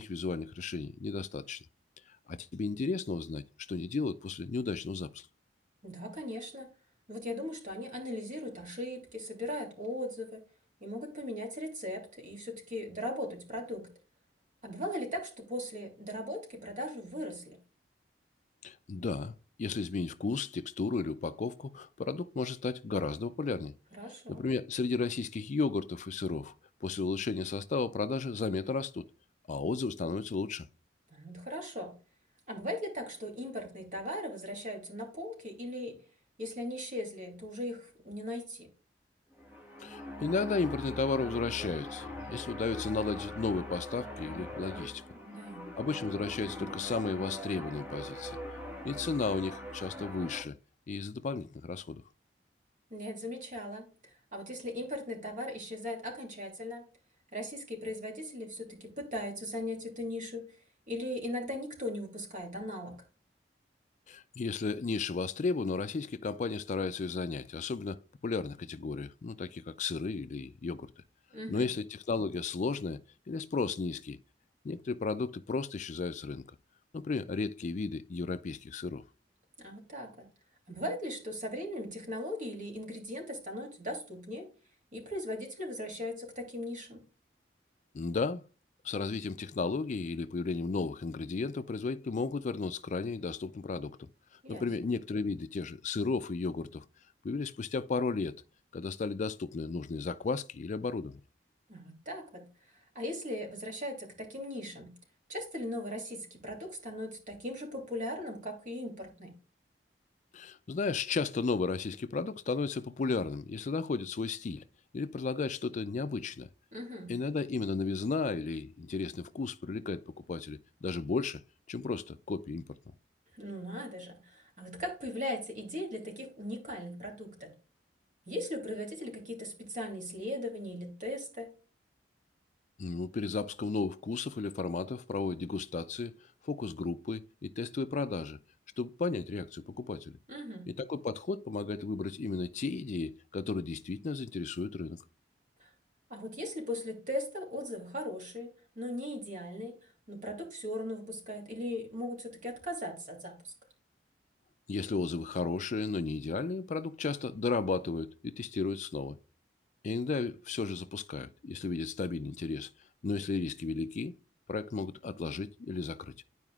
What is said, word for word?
визуальных решений недостаточно. А тебе интересно узнать, что они делают после неудачного запуска? Да, конечно. Вот я думаю, что они анализируют ошибки, собирают отзывы и могут поменять рецепт и все-таки доработать продукт. А бывало ли так, что после доработки продажи выросли? Да, если изменить вкус, текстуру или упаковку, продукт может стать гораздо популярнее. Хорошо. Например, среди российских йогуртов и сыров после улучшения состава продажи заметно растут, а отзывы становятся лучше. А, ну, это хорошо. А бывает ли так, что импортные товары возвращаются на полки или если они исчезли, то уже их не найти? Иногда импортные товары возвращаются, если удается наладить новые поставки или логистику. Да. Обычно возвращаются только самые востребованные позиции, и цена у них часто выше из-за дополнительных расходов. Нет, замечала. А вот если импортный товар исчезает окончательно, российские производители все-таки пытаются занять эту нишу, или иногда никто не выпускает аналог? Если ниша востребована, российские компании стараются ее занять, особенно в популярных категориях, ну, такие как сыры или йогурты. Но Мгм. если технология сложная или спрос низкий, некоторые продукты просто исчезают с рынка. Например, редкие виды европейских сыров. А вот так вот. А бывает ли, что со временем технологии или ингредиенты становятся доступнее, и производители возвращаются к таким нишам? Да, с развитием технологий или появлением новых ингредиентов производители могут вернуться к ранее доступным продуктам. Например, Ясно. некоторые виды тех же сыров и йогуртов появились спустя пару лет, когда стали доступны нужные закваски или оборудование. А вот так вот. А если возвращаются к таким нишам, часто ли новый российский продукт становится таким же популярным, как и импортный? Знаешь, часто новый российский продукт становится популярным, если находит свой стиль или предлагает что-то необычное. Мгм. Иногда именно новизна или интересный вкус привлекает покупателей даже больше, чем просто копия импортного. Ну надо же. А вот как появляется идея для таких уникальных продуктов? Есть ли у производителя какие-то специальные исследования или тесты? Ну, перед запуском новых вкусов или форматов проводят дегустации, фокус-группы и тестовые продажи, чтобы понять реакцию покупателей. Мгм. И такой подход помогает выбрать именно те идеи, которые действительно заинтересуют рынок. А вот если после теста отзывы хорошие, но не идеальные, но продукт все равно выпускают или могут все-таки отказаться от запуска? Если отзывы хорошие, но не идеальные, продукт часто дорабатывают и тестируют снова. И иногда все же запускают, если видят стабильный интерес. Но если риски велики, проект могут отложить или закрыть.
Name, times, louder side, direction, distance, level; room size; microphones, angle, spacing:
voice 1, 0.0-1.6 2.1-3.4 3.7-5.3 18.6-19.3 19.6-23.7 24.3-26.5 26.8-29.0 29.5-30.7 39.8-45.0 45.8-48.4 48.8-50.6 50.9-52.0 64.1-70.9 71.5-73.0 73.3-74.2 74.6-76.4 76.9-79.0 87.9-88.4 88.8-94.1 94.5-96.8 97.2-98.4 98.7-101.2 110.3-114.6 114.9-116.5 117.1-121.4 121.7-122.6 132.8-138.4 138.8-140.1 140.7-145.0 154.7-159.2 159.8-162.7 163.0-164.1 164.5-166.1, left 4 dB, 45° left, 0.4 m, -34 dB
voice 2, 5.8-6.7 7.1-10.4 10.8-13.9 14.6-17.6 23.9-24.4 31.1-31.9 32.5-36.0 36.4-38.7 45.1-45.7 52.9-53.8 54.3-56.8 57.3-60.5 60.9-63.0 71.3-71.7 79.6-80.2 80.7-84.5 84.9-87.0 94.4-94.7 101.7-102.4 102.9-104.9 105.3-109.3 116.7-117.1 123.3-127.5 128.3-131.5 140.3-140.7 145.6-145.7 146.1-149.8 150.1-153.5, left 1 dB, 45° right, 2.8 m, -38 dB
sound 1, 39.3-50.4, left 1 dB, 10° right, 1.5 m, -42 dB
10.5 x 4.9 x 2.3 m
head